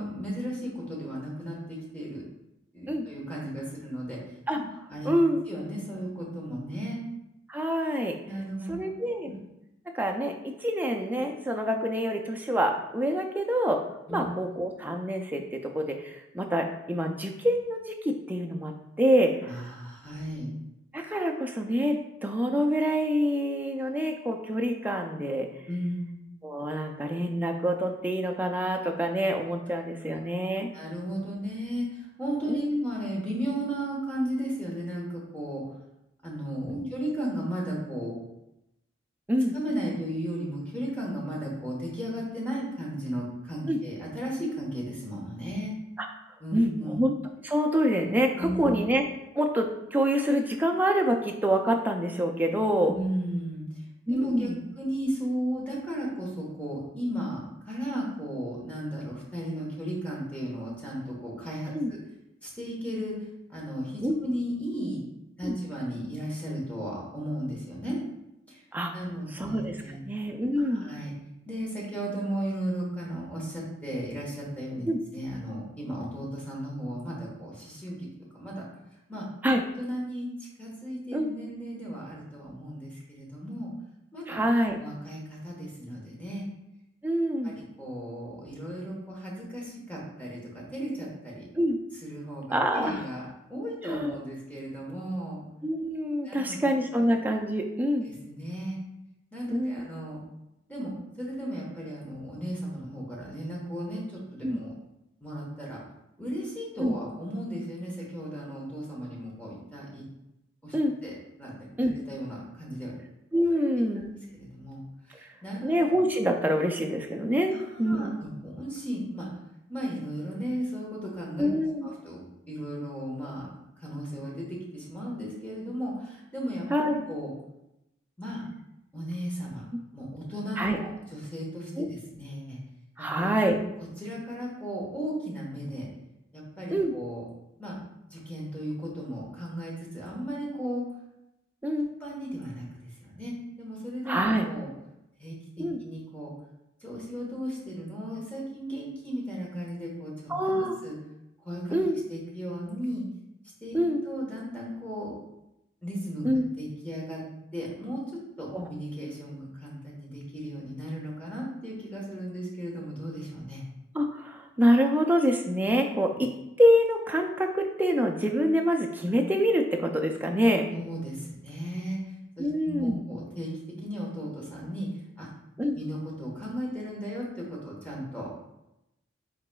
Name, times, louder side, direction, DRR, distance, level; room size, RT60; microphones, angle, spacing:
voice 1, 0.0-2.2 2.7-4.2 4.9-5.1 5.5-7.0 8.2-8.7 14.1-14.2 19.4-20.5 25.7-26.1 30.7-35.6 36.2-38.2 39.5-45.7 46.4-47.0 48.4-48.7 52.9-53.6 54.1-57.4 57.6-62.0 62.4-63.2 63.5-65.0 65.4-68.0 68.5-68.6 68.9-70.0 70.6-71.1 71.5-74.9 75.1-78.0 78.3-78.6 79.1-79.3 79.8-83.7 84.1-84.4 84.8-86.5 87.4-87.5 87.8-91.5 92.0-95.4 96.2-96.6 98.0-98.8 99.3-100.2 100.7-100.9 101.2-104.7 105.2-105.8 106.2-110.0 110.6-110.7 111.0-111.1 111.4-112.9 113.5-113.6 114.3-114.8 115.1-115.8 117.5-119.3 119.7-121.5 121.8-122.2 122.5-123.5 123.8-127.3 128.2-128.5 128.9-129.6 129.9-132.6 133.1-133.3 134.0-135.9 136.3-137.2 137.6-137.8 138.1-140.8 142.0-142.7 143.0-144.7 145.2-146.3 146.8-150.1 150.5-151.0 151.4-151.8 152.1-153.0 153.6-153.8 154.1-155.1 155.8-156.3 156.6-157.2 157.5-158.0 158.4-163.6 166.1-166.2 170.7-172.0 172.4-173.5 173.8-174.9 175.2-175.3 175.7-178.3, equal, 10° left, -4 dB, 1.1 m, -35 dB
voice 2, 5.1-5.4 7.5-8.2 8.7-9.3 9.9-13.8 14.1-18.7 19.0-19.3 20.9-25.5 26.4-30.7 32.5-32.8 36.7-36.9 39.3-39.5 43.7-43.8 46.0-47.2 47.4-49.0 49.3-52.9 54.1-54.6 61.7-61.9 64.0-64.2 65.4-65.6 68.7-68.9 69.3-69.7 70.0-70.9 74.9-75.0 79.4-79.6 81.1-81.3 84.3-84.8 87.0-87.6 91.6-91.8 92.5-93.1 93.8-94.2 95.6-98.1 99.5-99.8 104.4-104.6 106.8-107.0 110.7-111.0 111.8-111.9 113.3-114.1 115.6-118.2 121.4-121.9 123.2-123.3 126.7-127.0 130.6-130.8 131.8-131.9 133.0-133.6 136.7-136.9 141.6-141.9 144.1-144.5 145.6-145.8 150.3-150.8 151.7-152.0 153.7-154.0 156.2-156.4 158.5-158.7 163.9-166.3 166.6-170.6 172.4-173.0 175.6-175.8, equal, 10° right, 2 dB, 0.4 m, -26 dB
5.8 x 4.0 x 2.3 m, 0.88 s
head